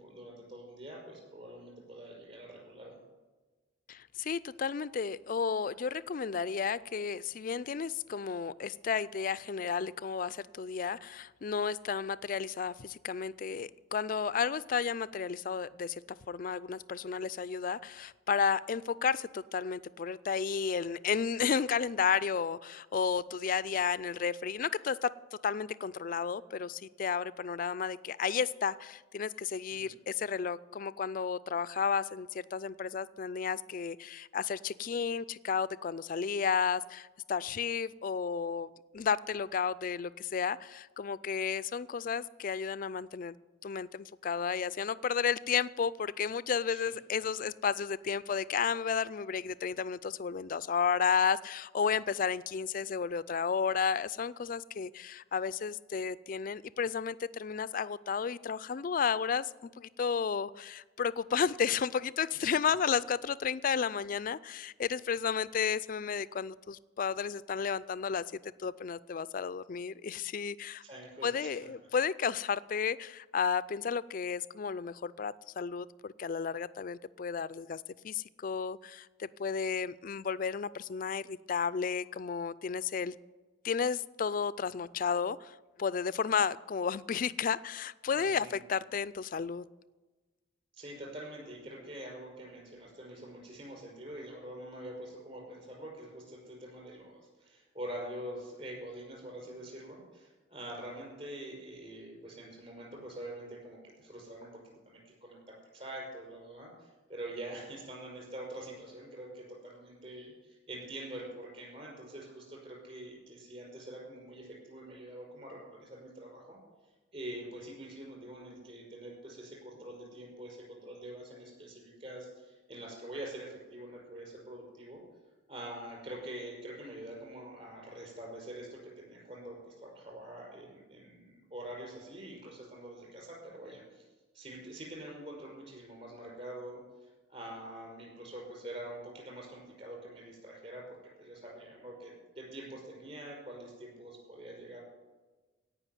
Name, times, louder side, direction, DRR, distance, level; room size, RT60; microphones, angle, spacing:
voice 1, 0.0-3.0 29.7-29.9 46.7-46.8 62.3-62.5 70.3-70.4 70.8-71.7 88.1-88.6 90.7-116.6 117.1-125.0 125.5-134.0 134.3-144.8, right 1 dB, 30° right, -2 dB, 5.5 m, -45 dB
voice 2, 3.9-16.0 16.3-25.1 25.4-43.3 43.6-70.8 71.2-83.1 83.6-89.6, left 6 dB, 45° left, 18 dB, 0.3 m, -32 dB
17.0 x 5.9 x 9.2 m, 1.2 s
head